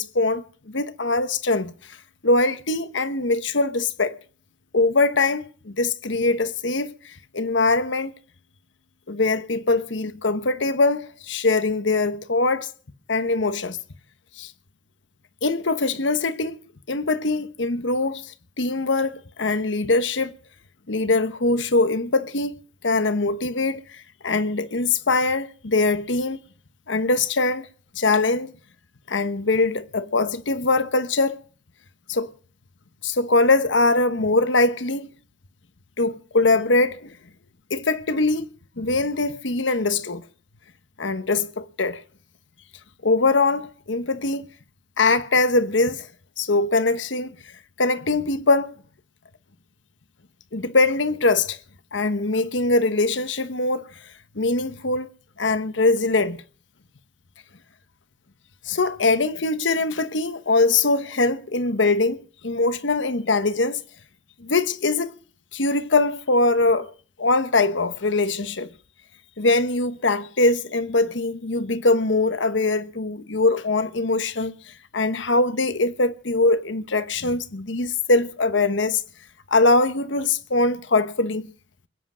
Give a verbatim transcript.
respond with our strength, loyalty, and mutual respect. Over time, this create a safe environment where people feel comfortable sharing their thoughts and emotions. In professional setting, empathy improves teamwork and leadership. Leader who show empathy can motivate and inspire their team, understand, challenge, and build a positive work culture. So, so colleagues are more likely to collaborate effectively when they feel understood and respected. Overall, empathy act as a bridge, so connecting connecting people, depending trust, and making a relationship more meaningful and resilient. So, adding future empathy also help in building emotional intelligence, which is a curricle for uh, all type of relationship. When you practice empathy, you become more aware to your own emotions and how they affect your interactions. These self-awareness allow you to respond thoughtfully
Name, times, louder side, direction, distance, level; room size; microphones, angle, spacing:
voice 1, 0.0-1.7 2.2-4.2 4.7-8.1 9.1-12.7 13.1-13.8 14.4-14.5 15.4-16.6 16.9-20.3 20.9-22.5 22.8-26.4 26.9-27.7 28.0-28.5 29.1-31.4 32.1-32.3 33.0-35.1 36.0-37.2 37.7-38.5 38.8-40.2 41.0-42.0 43.0-44.4 45.0-46.1 46.4-47.3 47.8-48.7 50.5-51.6 51.9-53.9 54.3-55.1 55.4-56.4 58.6-63.8 64.4-65.2 65.5-66.9 67.2-68.7 69.4-74.5 74.9-79.0 79.5-81.5, left 3 dB, 85° left, 1.1 m, -22 dB
22.5 x 10.0 x 6.2 m
head